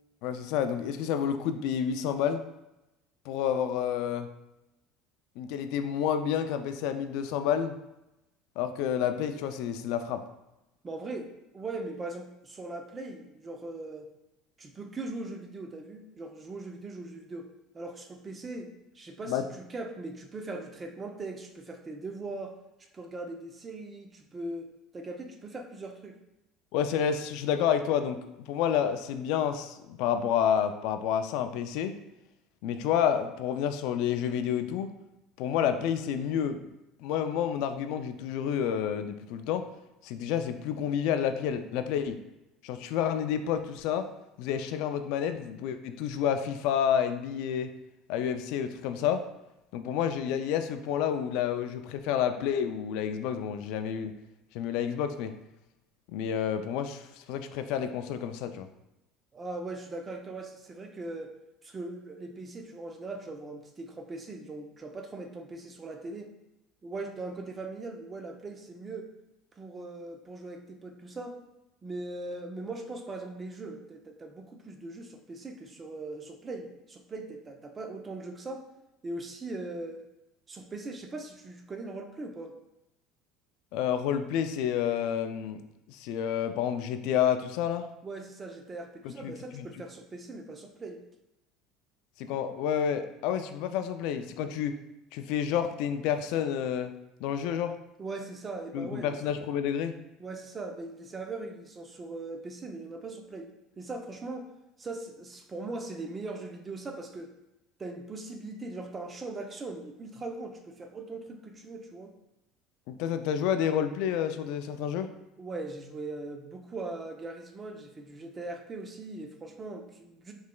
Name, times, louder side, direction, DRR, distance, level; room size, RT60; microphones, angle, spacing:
voice 1, 0.2-2.4 3.3-4.3 5.4-7.8 8.6-10.2 19.3-19.4 26.7-31.9 32.6-34.9 35.4-36.7 37.0-39.7 40.0-42.2 42.6-44.1 44.4-47.7 48.1-49.2 49.7-54.1 54.5-55.3 56.1-58.7 83.7-85.6 85.9-87.9 89.0-89.7 92.2-94.8 95.1-96.9 97.2-97.8 98.7-100.0 112.9-115.1, left 8 dB, 75° left, 8 dB, 0.3 m, -29 dB
voice 2, 10.8-14.1 14.6-17.5 17.7-22.5 22.9-26.2 59.3-61.3 61.6-66.3 66.8-69.1 69.6-71.3 71.8-78.6 79.0-80.0 80.5-82.5 88.0-91.0 94.4-94.5 98.0-99.2 100.2-103.5 103.8-104.5 104.8-107.3 107.8-112.2 115.4-120.3, right 2 dB, 25° right, 4 dB, 0.6 m, -40 dB
4.8 x 3.2 x 2.3 m, 0.92 s
supercardioid pair, 105°, 0 cm